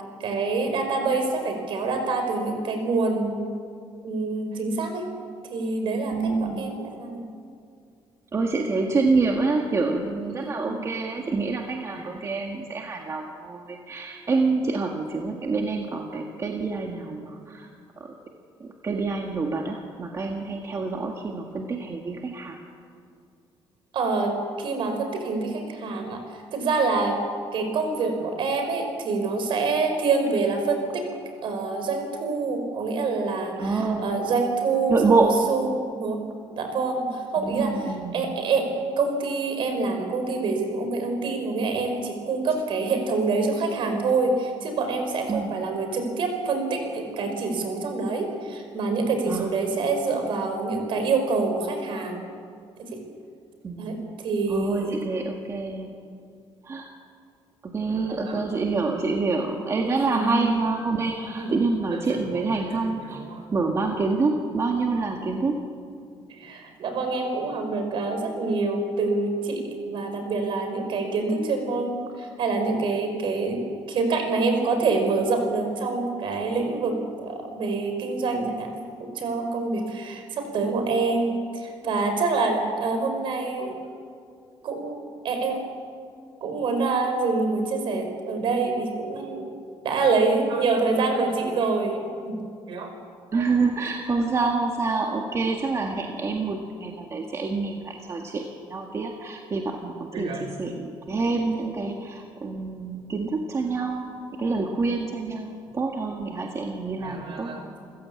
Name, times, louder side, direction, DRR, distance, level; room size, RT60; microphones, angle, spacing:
voice 1, 0.2-3.5 4.0-5.0 5.5-7.3 10.6-10.7 23.9-27.2 27.5-31.0 31.4-35.7 35.9-36.2 36.5-37.7 38.1-52.2 52.8-53.0 53.8-54.0 54.2-55.0 57.9-58.4 59.8-60.4 61.4-61.5 62.1-62.4 63.1-63.4 66.3-78.7 79.0-83.8 84.6-85.6 86.4-89.6 89.8-92.3 92.7-92.9 93.3-93.4 100.1-100.5 107.0-107.6, right 3 dB, 60° right, 5 dB, 4.9 m, -26 dB
voice 2, 6.1-6.7 8.3-17.7 18.0-18.1 18.6-22.6 33.6-34.1 34.9-35.3 37.4-38.3 45.3-45.6 49.3-49.4 53.6-54.0 54.5-56.0 56.6-56.9 57.6-63.2 63.5-65.6 93.3-107.9, right 3 dB, 30° right, 2 dB, 1.8 m, -27 dB
29.0 x 15.5 x 8.6 m, 2.3 s
cardioid pair, 140°, 10 cm